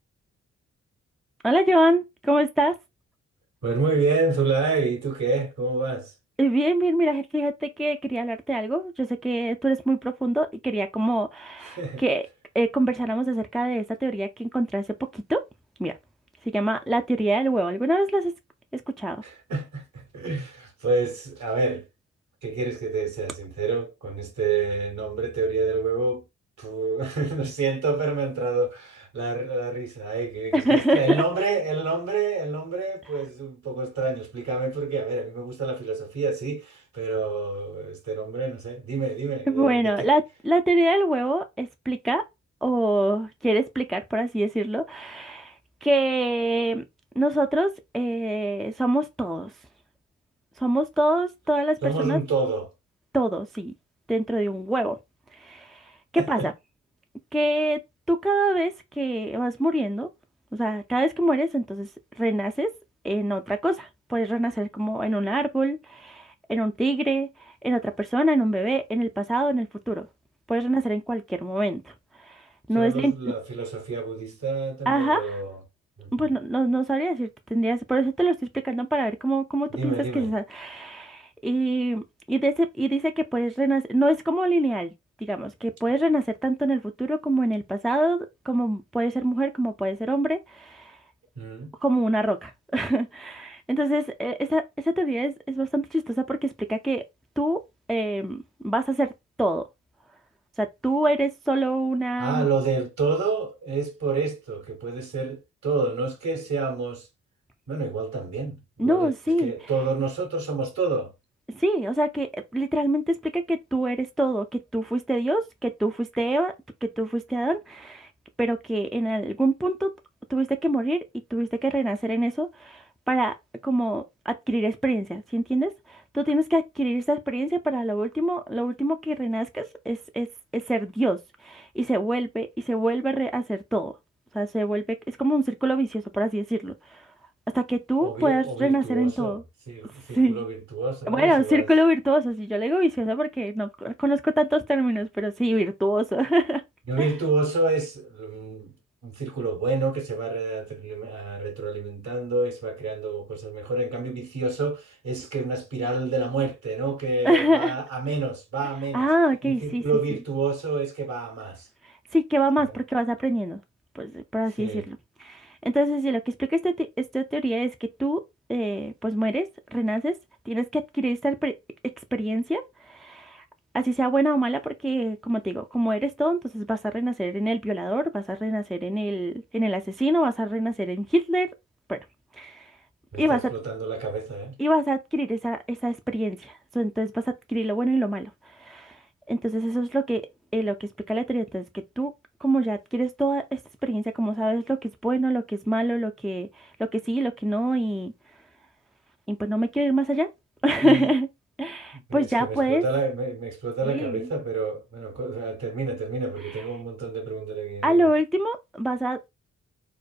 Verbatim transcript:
Hola Joan, ¿cómo estás? Pues muy bien, Zulay, ¿y tú qué? ¿Cómo vas? Eh, Bien, bien, mira, fíjate que quería hablarte de algo. Yo sé que tú eres muy profundo y quería como que eh, conversáramos acerca de esta teoría que encontré hace poquito. Mira, se llama la teoría del huevo. ¿Alguna vez la has es- escuchado? Pues a ver, ¿qué quieres que te sea sincero? Con este nombre, teoría del huevo, pu- lo siento, pero me ha entrado la, la risa. Ay, que, que- hostia, el nombre, el nombre, el nombre, pues un poco extraño. Explícame porque, a ver, a mí me gusta la filosofía, sí, pero este nombre, no sé. Dime, dime, ¿de, de Bueno, qué? la, la teoría del huevo explica, o quiere explicar, por así decirlo, que nosotros eh, somos todos. Somos todos, todas las Somos personas, un todo. todos, sí, dentro de un huevo. ¿Qué pasa? Que tú cada vez que vas muriendo, o sea, cada vez que mueres, entonces renaces en otra cosa. Puedes renacer como en un árbol, en un tigre, en otra persona, en un bebé, en el pasado, en el futuro. Puedes renacer en cualquier momento. O No sea, es los- lim- la filosofía budista también Ajá, lo... pues Ujú. no, no, no sabría decirte, tendrías, por eso te lo estoy explicando para ver cómo, cómo tú Dime, piensas que es dime. esa. Y, y, dice, y dice que puedes renacer, no es como lineal, digamos, que puedes renacer tanto en el futuro como en el pasado, como puede ser mujer, como puede ser hombre, Mm. como una roca. Entonces, eh, esa, esa teoría es, es bastante chistosa porque explica que tú eh, vas a hacer todo. O sea, tú eres solo una... Ah, lo del todo es por esto, que puede ser todo. No es que seamos, bueno, igual también. Igual No, es que sí, todos nosotros somos todo. sí, o sea que eh, literalmente explica que tú eres todo, que tú fuiste Dios, que tú fuiste Eva, que tú fuiste Adán, pero que en algún punto tu- tuviste que morir y tuviste que renacer en eso para como adquirir experiencia, ¿sí entiendes? Tú tienes que adquirir esa experiencia para lo último, lo último que renazcas es, es, es ser Dios y se vuelve y se vuelve a re- a hacer todo. O sea, se vuelve, es como un círculo vicioso, por así decirlo, hasta que tú Obvio o puedas renacer en todo. virtuoso. Sí, círculo Sí. virtuoso, ¿no? Bueno, Si círculo vas. virtuoso, si yo le digo vicioso porque no co- conozco tantos términos, pero sí, virtuoso. No virtuoso es mm, un círculo bueno que se va re- a- retroalimentando y se va creando cosas mejores. En cambio, vicioso es que una espiral de la muerte, ¿no? Que va a menos, va a menos. Ah, Un ok, sí, sí, círculo sí. virtuoso es que va a más. Sí, que va más ¿Sabes? porque vas aprendiendo, pues por así decirlo. Sí. Entonces, sí, lo que explica este te- esta teoría es que tú, eh, pues mueres, renaces, tienes que adquirir esta exper- experiencia, así sea buena o mala, porque, como te digo, como eres todo, entonces vas a renacer en el violador, vas a renacer en el, en el asesino, vas a renacer en Hitler, bueno, Me y está vas a, explotando la cabeza, ¿eh? y vas a adquirir esa, esa experiencia. So, entonces vas a adquirir lo bueno y lo malo. Entonces eso es lo que, eh, lo que explica la teoría. Entonces que tú, como ya adquieres toda esta experiencia, como sabes lo que es bueno, lo que es malo, lo que, lo que sí, lo que no, y, y pues no me quiero ir más allá, Y pues es que ya me puedes, explota la, me, me explota la sí. cabeza, pero bueno, co- o sea, termina, termina, porque tengo un montón de preguntas aquí. A lo Dime. último vas a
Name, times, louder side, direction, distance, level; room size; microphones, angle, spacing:
voice 1, 1.4-2.7 6.4-12.2 12.5-14.8 15.1-15.4 15.8-15.9 16.5-18.3 18.7-19.2 30.5-31.2 39.5-42.2 42.6-45.5 45.8-46.8 47.2-49.5 50.6-51.8 52.0-52.2 53.1-53.7 54.1-55.0 55.4-55.9 56.1-56.5 57.3-57.8 58.1-60.1 60.5-61.9 62.2-62.7 63.0-67.3 67.6-70.1 70.5-71.9 72.2-73.3 74.9-75.4 76.1-78.3 78.6-84.9 85.2-91.0 91.8-97.0 97.4-97.6 97.9-99.1 99.4-99.6 100.6-102.5 108.8-109.5 111.5-116.5 116.8-118.1 118.4-119.9 120.3-121.0 121.3-123.3 123.6-130.3 130.5-133.9 134.3-134.8 135.2-137.0 137.5-139.4 140.1-140.4 141.1-146.6 147.0-147.1 157.2-157.8 158.9-159.8 162.1-163.6 163.9-166.9 167.1-167.7 168.0-168.2 168.5-170.1 170.5-171.5 172.1-173.4 173.7-181.5 181.9-182.0 182.4-182.7 183.2-183.4 184.6-188.3 188.6-189.0 189.3-190.2 190.5-191.6 192.0-192.1 192.4-196.7 196.9-198.1 199.3-200.3 200.6-201.3 201.6-202.8 203.8-204.3 207.8-209.2, right 1 dB, ahead, 0.3 m, -25 dB
voice 2, 3.6-6.1 11.6-12.0 19.2-21.9 22.4-26.2 26.6-40.1 51.8-52.7 56.1-56.5 72.8-75.6 76.0-76.3 79.7-80.3 91.4-91.7 102.2-107.1 107.7-109.1 109.4-111.1 138.0-139.4 139.7-141.7 146.9-148.7 149.0-159.1 159.4-161.7 162.6-162.7 164.6-164.8 183.1-184.5 200.8-201.1 202.1-208.1, right 4 dB, 60° right, 1.1 m, -28 dB
2.7 x 2.1 x 2.3 m
hypercardioid pair, 40°, 32 cm